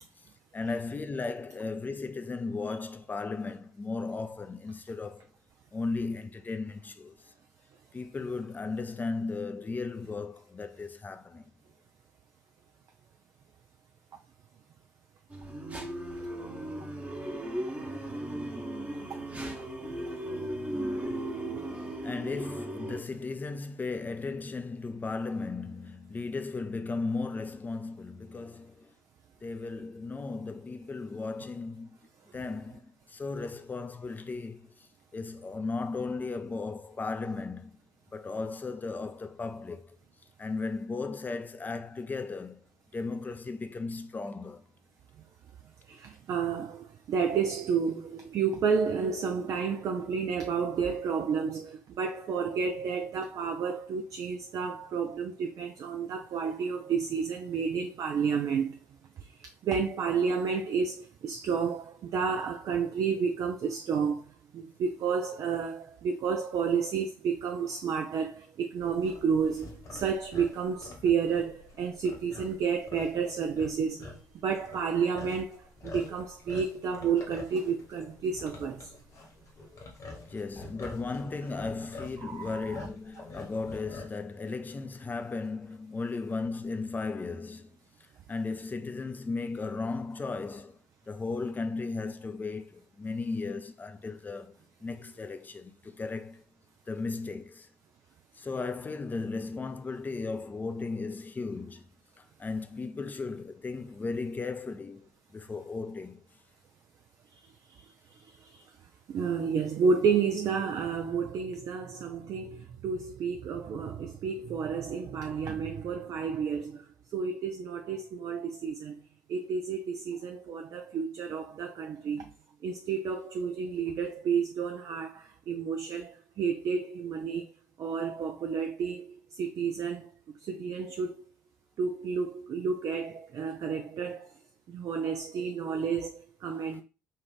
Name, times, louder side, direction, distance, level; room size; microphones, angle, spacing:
voice 1, 0.5-5.3 5.7-7.3 7.9-11.5 22.0-28.9 29.4-32.0 32.3-37.8 38.1-40.0 40.4-42.6 42.9-44.6 80.3-87.8 88.3-90.8 91.1-96.4 96.9-97.7 98.3-101.8 102.4-106.2, left 3 dB, 25° left, 0.5 m, -36 dB
sound 1, 15.3-23.0, right 1 dB, 20° right, 1.0 m, -36 dB
voice 2, 45.9-58.8 59.2-64.2 64.5-74.1 74.3-78.9 82.2-82.7 108.1-108.6 109.1-116.9 117.1-118.9 119.3-122.3 122.6-127.5 127.8-130.1 130.4-131.2 131.8-134.3 134.7-136.8, right 6 dB, 50° right, 0.5 m, -31 dB
sound 2, 68.8-84.2, left 3 dB, 50° left, 1.4 m, -47 dB
4.1 x 2.5 x 3.4 m
figure-of-eight pair, 50°, 8 cm